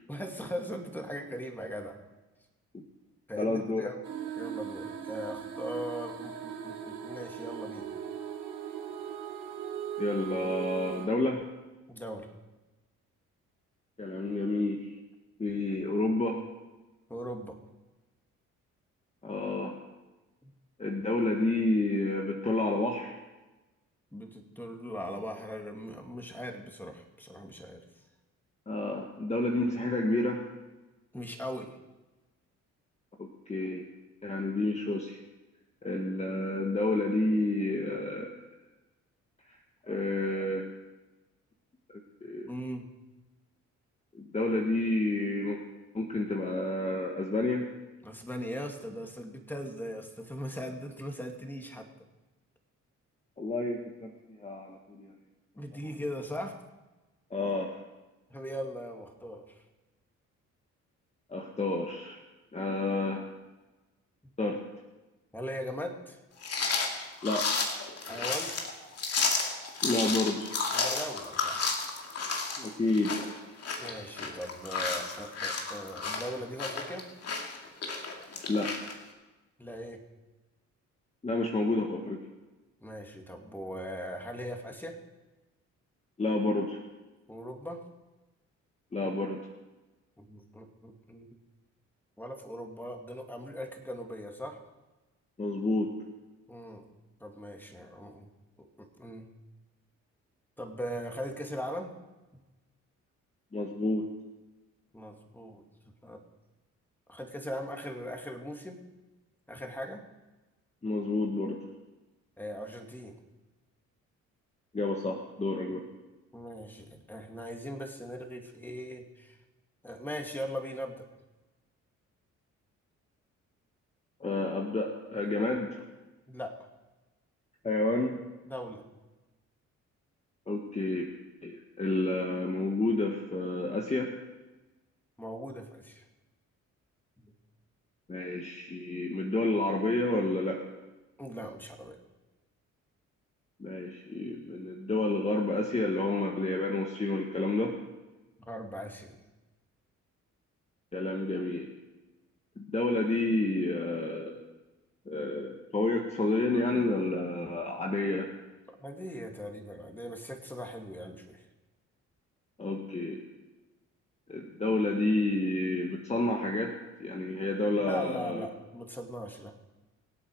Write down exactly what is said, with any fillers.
بس خلاص انت تقول حاجة كريمة يا جدع. خلاص فاهمني؟ طب دور. يلا، يلا دورك اختار. م- م- م- م- ماشي يلا بينا. يلا. دولة. دولة. كلام جميل. في أوروبا. أوروبا. آه. الدولة دي بتطل على بحر. بتطل على بحر؟ م- مش عارف بصراحة، بصراحة مش عارف. آه. الدولة دي مساحتها كبيرة. مش قوي. أوكي. يعني دي مش روسيا. الدولة دي آه آه مم. الدولة دي ممكن تبقى أسبانيا. اسبانيا يا اسطى؟ ده أصل جبتها ازاي يا اسطى؟ انت ما ساعد- انت ما سألتنيش حتى. والله فكرت فيها على طول يعني. يلا بتيجي كده صح؟ آه. طب يلا يا مختار. أختار. آه. اخترت. هل هي جماد؟ لا. حيوان؟ لا برضه. يبقى دولة صح؟ أكيد. ماشي طب آه، آه، آه، آه، الدولة دي في أفريقيا؟ لا. لا إيه؟ لا مش موجودة في أفريقيا. ماشي طب وهل هي في آسيا؟ لا برضه. في أوروبا؟ لا برضه. ولا في أوروبا، جنوب أمريكا الجنوبية صح؟ مظبوط. مم. طب ماشي. مم. طب آه، خدت كأس العالم؟ مظبوط. مظبوط. خدت كأس العالم آخر آخر موسم؟ آخر حاجة؟ مظبوط برضه. آه، أرجنتين. إجابة صح، دورك بقى. ماشي احنا عايزين بس نرغي في ايه. آه، ماشي يلا بينا نبدأ. آه، أبدأ. آه، جماد. لا. حيوان. دولة. أوكي. الموجودة في آه، آسيا. موجودة في آسيا. ماشي، من الدول العربية ولا لأ؟ لا مش عربية. ماشي، من الدول غرب آسيا اللي هم اليابان والصين والكلام ده. غرب آسيا. كلام جميل. الدولة دي آه، آه، قوية اقتصاديا يعني ولا عادية؟ عادية تقريبا، عادية بس اقتصادها حلو يعني مش وحش. أوكي. الدولة دي بتصنع حاجات، يعني هي دولة. لا لا لا ما تصدقش لا.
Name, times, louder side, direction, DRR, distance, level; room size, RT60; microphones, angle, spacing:
voice 1, 0.1-2.0 3.3-3.9 4.4-7.9 11.9-12.3 17.1-17.6 20.4-20.5 24.1-27.8 31.1-31.8 42.5-42.9 48.0-51.9 55.6-56.6 58.3-59.6 64.2-64.3 65.3-66.2 68.1-68.5 70.7-71.6 73.8-77.1 79.6-80.0 82.8-85.0 87.3-87.8 90.2-91.3 92.2-94.6 96.5-96.9 97.2-98.3 98.6-99.3 100.6-101.9 102.3-102.4 104.9-105.6 106.0-106.2 107.1-108.8 109.5-110.1 112.4-113.2 116.3-119.4 119.8-121.1 125.2-125.3 126.3-126.7 128.5-128.8 135.2-136.0 137.2-137.3 141.2-142.0 148.4-149.2 158.8-161.4 167.9-169.5, equal, 5° left, 3 dB, 2.4 m, -39 dB
voice 2, 3.4-3.9 10.0-11.4 14.0-14.9 15.4-16.4 19.2-19.7 20.8-23.2 28.7-30.4 33.2-33.9 34.2-35.2 35.8-38.3 39.5-39.6 39.9-40.7 42.2-42.5 44.1-45.6 45.9-47.6 53.4-55.1 57.3-57.8 61.3-62.2 62.5-63.2 64.4-64.6 67.2-67.5 69.8-70.5 72.6-73.2 78.5-78.7 81.2-82.2 86.2-86.8 88.9-89.4 95.4-95.9 103.5-104.1 110.8-111.6 114.7-115.9 124.2-125.8 127.6-128.2 130.5-131.1 131.4-134.1 138.1-140.6 143.6-147.7 150.9-151.7 152.6-154.4 155.1-158.3 162.6-163.2 164.3-166.7 167.0-168.4, left 2 dB, 20° left, 1 dB, 1.6 m, -30 dB
sound 1, 4.0-11.1, right 8 dB, 75° right, 4.0 m, -39 dB
sound 2, 66.4-78.9, left 4 dB, 55° left, 2.5 m, -32 dB
25.0 x 8.4 x 4.8 m, 1.1 s
cardioid pair, 90°, 30 cm